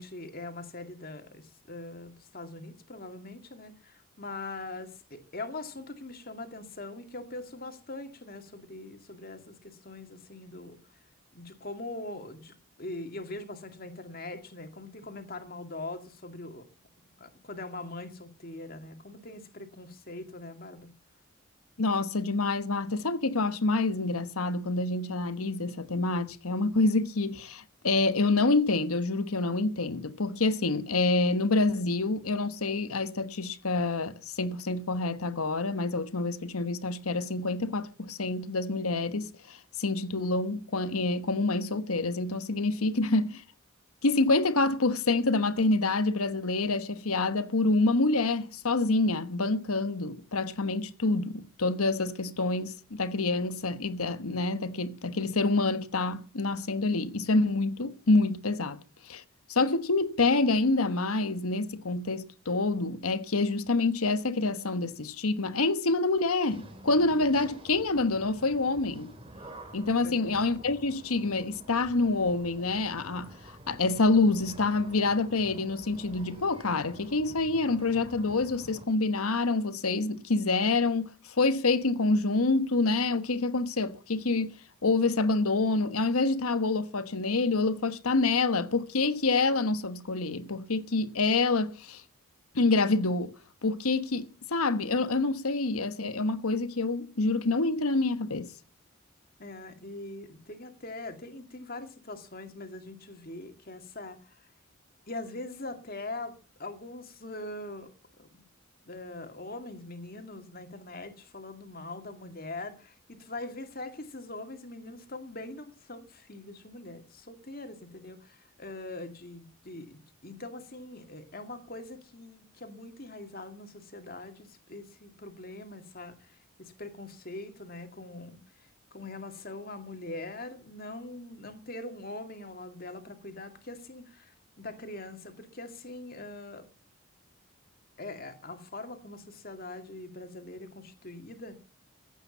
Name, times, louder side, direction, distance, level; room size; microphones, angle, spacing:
voice 1, 0.0-10.8 11.3-16.7 17.2-20.9 70.0-70.4 99.4-104.5 105.1-106.3 106.6-107.9 108.2-108.4 108.9-136.7 138.0-141.6, left 2 dB, 45° left, 2.2 m, -42 dB
voice 2, 21.8-43.4 44.0-58.8 59.1-59.2 59.5-69.1 69.7-84.6 84.8-92.0 92.5-93.3 93.6-98.5, left 3 dB, 85° left, 1.2 m, -27 dB
sound 1, 66.5-78.9, right 1 dB, 25° right, 2.5 m, -49 dB
15.0 x 8.9 x 7.1 m
head